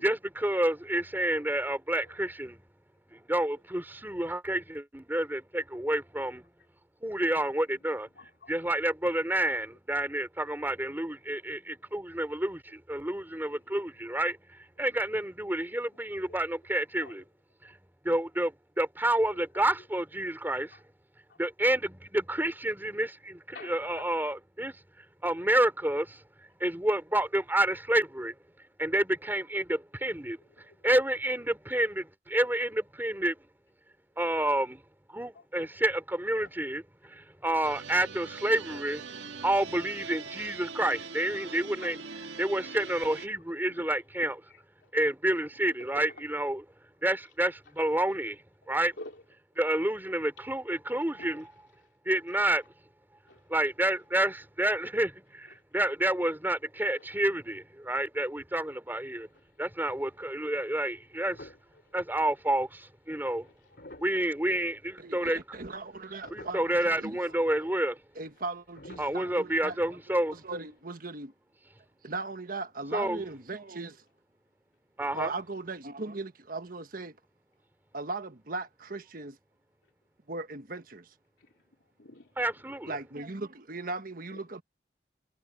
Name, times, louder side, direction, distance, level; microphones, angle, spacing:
voice 1, 0.0-2.6 3.1-6.4 7.0-8.1 8.5-17.2 17.6-17.8 18.0-20.8 21.4-26.2 26.6-28.3 28.8-30.4 30.8-33.4 34.2-34.8 35.1-39.0 39.4-42.0 42.4-44.4 44.9-46.6 47.0-48.4 48.7-48.9 49.6-51.5 52.0-52.6 53.5-59.3 59.6-61.5 61.9-63.5 64.0-65.4 66.3-68.0 69.0-70.4 72.9-73.2 75.0-75.3 82.4-82.9, right 1 dB, 10° right, 3.3 m, -29 dB
voice 2, 8.1-8.5 9.4-9.5 17.0-17.2 19.3-19.6 20.7-20.8 21.3-21.4 23.5-24.3 25.4-25.5 30.6-30.7 35.3-35.8 38.7-38.8 41.8-42.0 42.4-42.5 43.6-44.0 44.5-44.9 45.9-46.2 47.9-48.2 48.6-48.7 49.0-49.2 51.2-51.3 51.8-51.9 52.3-52.4 53.3-53.4 55.5-55.6 57.0-57.1 63.4-63.8 81.4-81.5 82.0-82.3 84.3-84.4, left 2 dB, 75° left, 3.1 m, -49 dB
sound 1, 37.6-43.3, right 4 dB, 80° right, 1.9 m, -42 dB
sound 2, 59.2-59.9 60.3-60.4 60.9-62.0 62.4-62.5 63.5-65.0 65.4-65.9 66.2-66.9 67.3-67.4 67.6-67.8 68.7-70.3 70.5-70.6, left 1 dB, 60° left, 6.2 m, -51 dB
voice 3, 65.0-67.7 68.1-71.3 72.0-74.0 75.1-77.2 77.9-79.4 80.3-81.1 82.9-84.6, right 3 dB, 50° right, 1.4 m, -38 dB
head